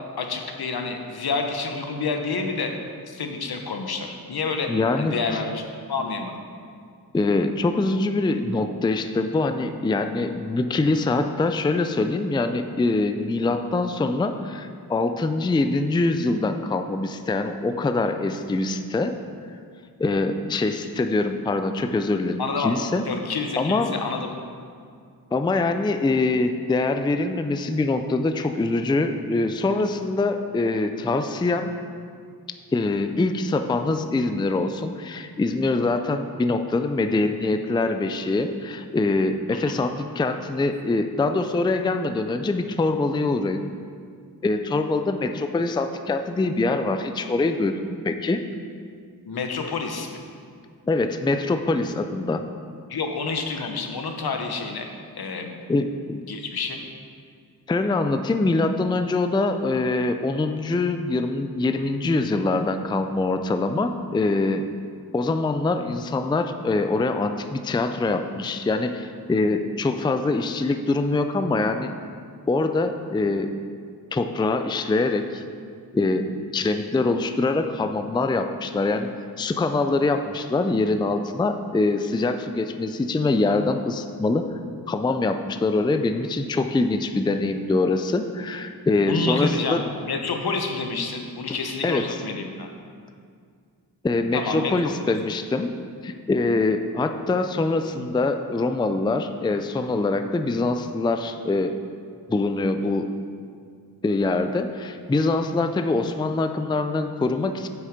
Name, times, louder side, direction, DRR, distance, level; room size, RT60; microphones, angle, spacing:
voice 1, 0.2-2.7 3.1-4.7 5.0-5.6 5.9-6.4 22.4-22.8 23.1-24.3 39.5-39.7 49.3-50.2 52.9-55.6 56.3-56.8 89.0-92.7 94.3-94.7 95.1-95.2, left 4 dB, 75° left, 4 dB, 1.0 m, -28 dB
voice 2, 4.7-5.4 7.1-19.2 20.0-23.1 23.6-23.9 25.3-31.7 32.7-43.6 44.4-48.4 50.9-52.4 55.7-56.2 57.7-64.7 65.1-71.9 72.5-73.5 74.1-75.4 75.9-76.3 76.5-79.1 79.4-84.5 84.9-89.8 91.8-92.1 94.0-95.8 96.0-101.7 102.3-103.1 104.0-107.7, left 3 dB, 10° left, 8 dB, 0.4 m, -24 dB
7.8 x 6.4 x 5.2 m, 2.2 s
wide cardioid pair, 65°, 38 cm